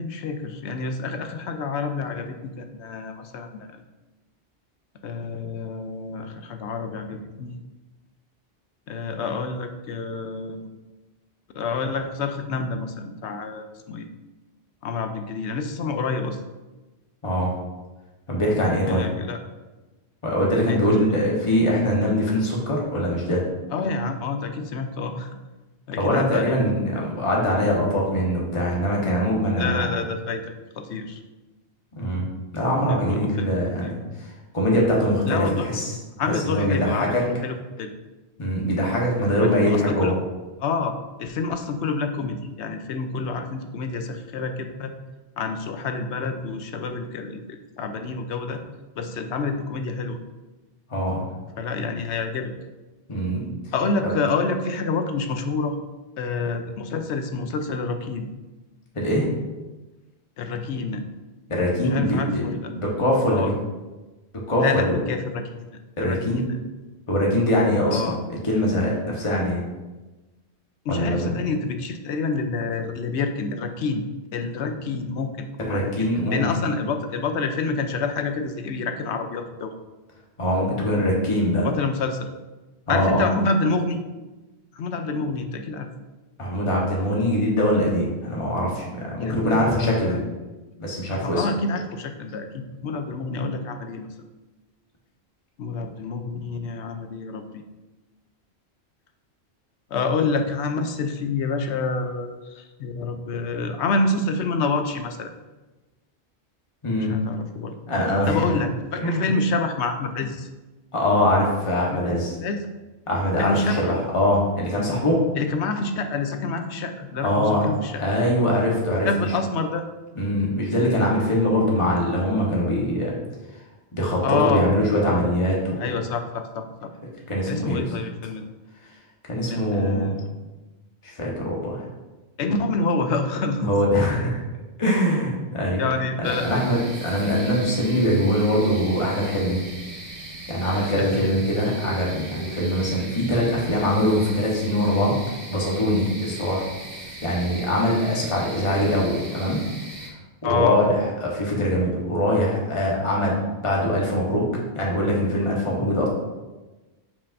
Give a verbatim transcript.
مش فاكر يعني، بس آخر آخر حاجة عربي عجبتني كان آه، مثلا آه، آخر حاجة عربي عجبتني آه، أقول لك آه، أقول لك صرخة نملة مثلا بتاع آه، اسمه إيه؟ عمرو عبد الجليل. أنا لسه سامعه قريب أصلا. اه. طب بيحكي عن ايه طيب؟ آه، لا. هو ده اللي كان بيقول بيحكي في احنا ننام دي فين سكر ولا مش ده؟ اه يا عم، اه انت اكيد سمعت اه. هو اكيد انا عدى عليك. تقريبا عدى عليا لقطات منه بتاع، انما كان لا لا مجمل. لا، ده فايتك خطير. مم. لا عمرو عبد فيلم الجليل فيلم خطير. آه، الكوميديا بتاعته لا هو مختلفة، تحفة. تحس عامل تحس ان دور هو حلو، عامل دور بيضحكك. حلو في الفيلم. مم، بيضحكك من غير ما والفيلم اي حاجة اصلا كله، جوه. اه الفيلم اصلا كله بلاك كوميدي، يعني الفيلم كله عارف انت كوميديا ساخرة كده عن سوء حال البلد والشباب الج- التعبانين والجو ده، بس اتعملت بكوميديا حلوة. اه. فلا يعني هيعجبك. مم. اقول لك طب اقول لك في حاجة برضو مش مشهورة. آه مسلسل اسمه مسلسل الركين. الايه؟ الركين. مش الراكين عارف بي... عارفه بي... ولا لا. بالقاف ولا اه. بال... لا بالقاف لا، ولا بال... بالكاف، الركين. الراكين؟ الركين. هو الراكين دي يعني ايه اصلا؟ اه الكلمة ذات نفسها يعني ايه؟ مش عارف ولا صدقني، انت بتشير تقريبا لل- اللي بيركن الركين. الركين ممكن هو يعني. الراكين لان ممكن. اصلا بطل, بطل الفيلم كان شغال حاجه كده زي ايه، بيركن عربيات والجو ده. اه ممكن تكون الراكين بقى. بطل المسلسل. اه عارف انت اه. محمود عبد المغني؟ محمود عبد المغني انت اكيد عارفه. محمود عبد المغني جديد ده ولا قديم؟ انا ما اعرفش، ممكن يكون عارفه جديد. شكلا بس مش اه عارفه آه، اسم. اكيد عارفه شكلا، ده اكيد محمود عبد المغني. اقول لك عمل ايه مثلا. محمود عبد المغني عمل ايه يا ربي. اقول لك عم مثل فيه يا باشا. يا رب. عمل مسلسل فيلم النبطشي مثلا. مش امم. هتعرفه برضه. انا طب اقول لك، فاكر فيلم الشبح مع احمد عز؟ اه عارف احمد عز. عز. احمد فيلم عارف الشبح الشبح، اه اللي كان صاحبه. اللي كان معاه في الشقه، اللي ساكن معاه في الشقه، اللي راح مسكنه في اه الشقه. ايوه عرفته عرفته الشاب مش. الاسمر ده. امم مش ده اللي كان عامل فيلم برضه مع اللي هم كانوا بي... بيخططوا اه بيعملوا شويه عمليات و... ايوه صح صح صح صح. فاكر كان كان اسمه اسمه ايه ايه بس. طيب الفيلم ده؟ كان اسمه. كان آه، مش فاكر والله. المهم ان هو هو ده. ايوه. يعني انت. انا احمد انا من اجمل الممثلين اللي بيعجبوني برضه احمد حلمي. يعني عمل كذا فيلم كده عجبني، يعني فيلم مثلا في ثلاث افلام عملهم في ثلاث سنين ورا بعض بسطوني الصراحه. يعني عمل اسف على الازعاج الاول تمام، اه ورايح في فكره جميله، ورايح آه عمل بعده الف مبروك. يعني بيقول لك ان فيلم الف مبروك ده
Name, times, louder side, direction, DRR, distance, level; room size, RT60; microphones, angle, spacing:
voice 1, 0.0-3.8 5.0-7.6 8.9-10.7 11.5-14.1 14.8-16.4 18.9-19.4 20.7-21.0 23.7-25.3 25.9-26.5 26.9-27.0 29.6-30.4 30.7-31.2 32.9-33.5 33.8-33.9 35.3-35.7 36.2-37.9 39.4-40.1 40.6-44.9 45.4-48.6 49.0-50.2 51.6-52.5 53.7-55.8 56.2-58.3 60.4-61.1 61.8-62.7 63.3-63.5 64.6-66.5 67.9-68.2 70.8-74.0 74.3-75.9 76.3-79.7 81.6-82.3 82.9-84.0 84.7-85.9 89.2-90.2 91.1-94.1 95.6-97.7 99.9-105.3 106.9-107.8 108.3-110.5 111.9-112.0 112.4-112.6 113.4-113.9 115.4-118.0 119.0-119.9 124.2-124.6 125.0-125.2 125.8-126.9 127.5-128.5 129.5-130.3 132.4-133.7 135.8-136.7 141.0-141.3 150.4-150.8, left 4 dB, 90° left, 7 dB, 0.9 m, -28 dB
voice 2, 17.2-17.5 18.3-19.1 20.2-23.4 26.0-29.8 32.0-32.3 32.5-35.9 36.3-37.2 38.4-40.1 50.9-51.3 53.1-53.5 58.9-59.3 61.5-63.5 64.5-65.0 66.0-66.4 67.1-68.2 68.4-69.6 70.9-71.4 75.6-76.5 80.4-81.7 82.9-83.3 86.4-90.2 90.8-91.4 106.8-107.1 107.9-108.6 109.0-109.3 110.9-112.3 113.1-115.2 117.2-117.6 118.0-119.1 120.1-123.1 123.9-125.8 127.3-127.8 129.3-130.2 131.0-131.9 133.6-134.4 134.8-135.8 136.2-139.6 140.5-145.2 145.5-146.6 147.2-149.6 150.4-154.5 154.7-156.1, equal, 30° left, -3 dB, 1.2 m, -22 dB
Owl in Flat Rock with cricketts, 136.2-150.1, right 2 dB, 80° right, 1.5 m, -39 dB
8.5 x 5.1 x 2.6 m, 1.1 s
omnidirectional pair, 1.1 m